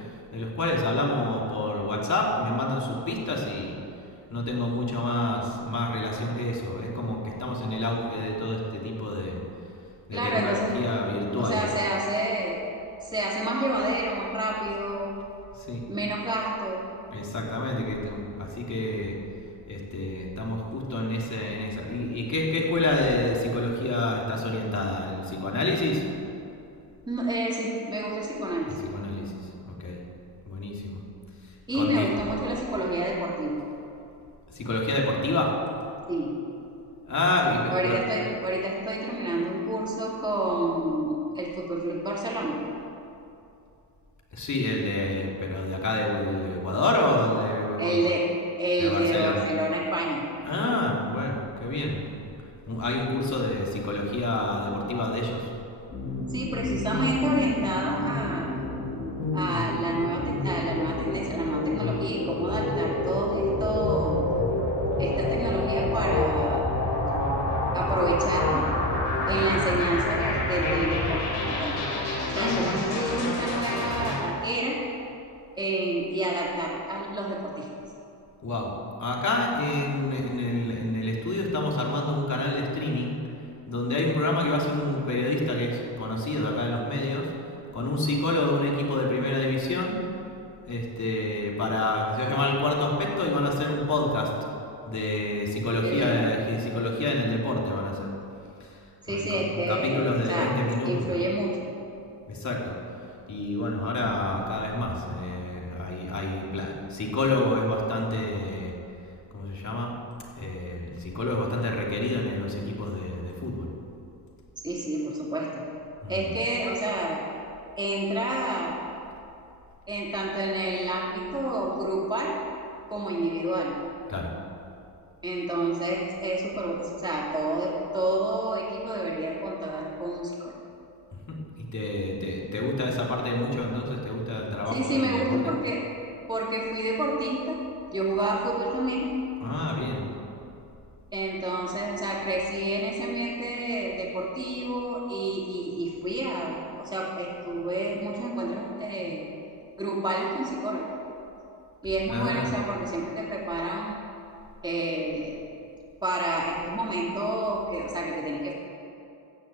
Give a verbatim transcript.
en los cuales hablamos por WhatsApp, me mandan sus pistas y no tengo mucha más, más relación que eso. Es como que estamos en el auge de todo este tipo de, de claro, tecnología que se, virtual. O sea, se hace, se hace más llevadero, más rápido, sí. menos gasto. Exactamente, que, así que este, estamos justo en, ese, en esa. ¿Y, y qué, qué escuela de psicología estás orientada? ¿El psicoanálisis? No, eh, sí, me gusta el psicoanálisis. Psicoanálisis, ok, buenísimo. Y Con me gusta mucho la psicología deportiva. ¿Psicología deportiva? Sí. Ah, bien. Ahorita estoy, ahorita estoy terminando un curso con el Fútbol Club Barcelona. Sí, el de, pero de acá de Ecuador o de... El de, el de Barcelona. de Barcelona, España. Ah, bueno, qué bien. ¿Hay un curso de psicología deportiva de ellos? Sí, precisamente orientado a, a, la nueva, a la nueva tendencia, a la nueva tecnología y cómo adaptar todo esto, esta tecnología para aprovechar en la enseñanza desde el deporte. Eh, y adaptar a los deportistas. Wow. Acá en, en, el, en el estudio estamos armando un canal de streaming donde hay un programa que va a ser un periodista que es conocido acá en los medios, con un psicólogo de un equipo de primera división, este, para, se llama El Cuarto Aspecto, y van a hacer un podcast de psicología, de psicología en el deporte van a hacer. Sí, sí, es que capítulos de veinte minutos. Influye mucho. Exacto. Y bueno, ahora cada vez más. Hay, el psicólogo es bastante, ¿cómo se llama? Eh, el psicólogo es bastante requerido en los equipos de, de fútbol. Sí, sí, por supuesto. Es que, o sea, entra en, tanto en el ámbito grupal como individual. Claro. Entonces, es súper, o sea, todo, todo equipo debería contar con un psicólogo. ¿Y te, te, te gusta esa parte mucho entonces? ¿Te gusta el trabajo? Sí, sí, me gusta porque... Porque fui deportista, yo jugaba fútbol también. Ah, bien. Entonces, o sea, crecí en ese ambiente deportivo y, y, y fui a, o sea, estuve muchos encuentros eh, grupales con psicólogos. Y es muy ah. bueno, o sea, porque siempre te preparan eh, para estos momentos que, o sea, que te tienes que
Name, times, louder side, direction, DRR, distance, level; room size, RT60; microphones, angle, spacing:
voice 1, 0.3-3.7 4.3-9.4 10.1-11.8 15.5-15.8 17.1-19.1 19.7-26.0 28.5-29.5 29.8-30.0 30.5-31.0 31.7-32.1 34.5-35.5 37.1-38.0 44.3-48.1 48.8-49.4 50.4-52.0 52.7-55.5 69.3-69.5 72.3-72.8 78.4-78.7 79.0-83.2 83.7-87.3 87.7-90.0 90.7-94.3 94.9-98.1 98.6-98.7 99.1-101.2 102.3-102.7 103.3-108.7 109.3-109.9 110.3-113.7 116.0-116.4 124.1-124.3 131.3-135.5 139.4-140.1 152.1-152.5, left 2 dB, 40° left, -1 dB, 2.9 m, -28 dB
voice 2, 10.1-10.8 11.4-12.6 13.0-15.1 15.9-16.8 27.1-28.7 31.7-33.6 36.1-36.4 37.7-42.6 47.8-48.3 48.6-50.3 56.3-58.6 59.3-64.2 65.0-66.6 67.7-68.7 69.3-71.8 72.3-74.8 75.6-77.7 95.8-96.2 99.0-100.5 100.8-101.7 114.6-115.7 116.1-117.2 117.8-118.8 119.9-122.4 122.9-123.9 125.2-130.6 134.7-135.8 136.3-137.6 137.9-139.1 141.1-149.3 149.8-150.9 151.8-153.9 154.6-155.4 156.0-158.5, right 1 dB, 10° right, -3 dB, 2.7 m, -29 dB
sound 1, 55.9-74.2, left 2 dB, 80° left, 4.0 m, -28 dB
sound 2, 63.2-71.3, equal, 45° right, 2.8 m, -33 dB
14.5 x 6.5 x 9.0 m, 2.7 s
cardioid pair, 95°, 43 cm